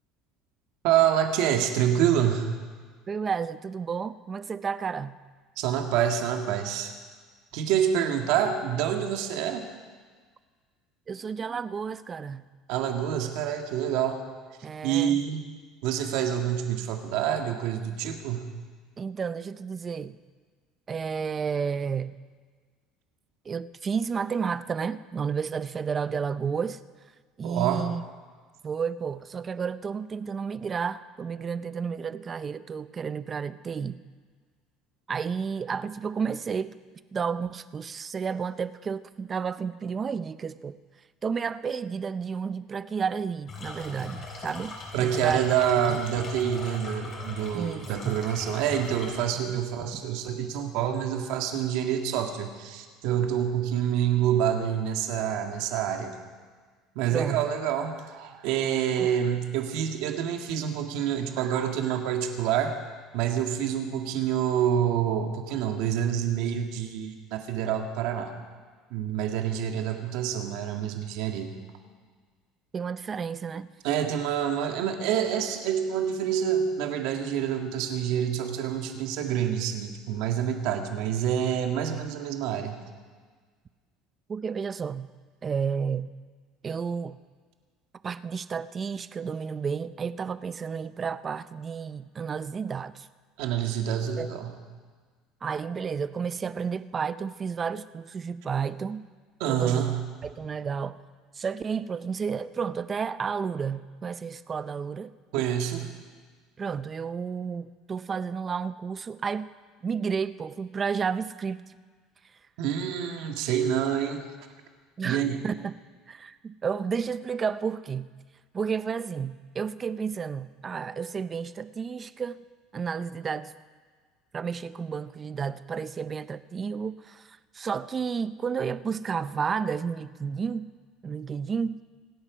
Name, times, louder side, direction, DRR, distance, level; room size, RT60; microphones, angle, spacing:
voice 1, 0.8-2.5 5.6-6.9 7.5-9.7 12.7-14.2 14.8-15.4 15.8-18.5 27.4-27.8 44.9-56.2 57.0-62.7 63.1-68.3 68.9-71.5 73.8-82.8 93.4-94.5 99.4-99.9 105.3-105.9 112.6-114.3 115.0-115.4, right 9 dB, 70° right, 4 dB, 1.9 m, -27 dB
voice 2, 3.1-5.2 11.1-12.4 14.6-15.2 19.0-20.2 20.9-22.2 23.5-26.8 27.4-28.0 28.6-34.0 35.1-36.8 37.1-40.8 41.2-45.4 45.9-46.0 47.5-48.2 49.5-49.6 49.9-50.0 57.1-57.4 59.0-59.1 72.7-73.7 84.3-85.1 85.4-86.1 86.6-87.2 88.0-93.1 94.2-94.3 95.4-99.0 99.5-99.9 100.2-101.0 101.3-105.1 106.6-109.5 109.8-111.6 115.0-115.8 116.1-118.1 118.5-122.4 122.7-123.5 124.3-130.7 131.0-131.8, right 6 dB, 25° right, 15 dB, 0.5 m, -31 dB
sound 1, 43.5-49.1, left 3 dB, 35° left, 4.2 m, -40 dB
26.0 x 8.8 x 6.2 m, 1.5 s
cardioid pair, 150°, 0 cm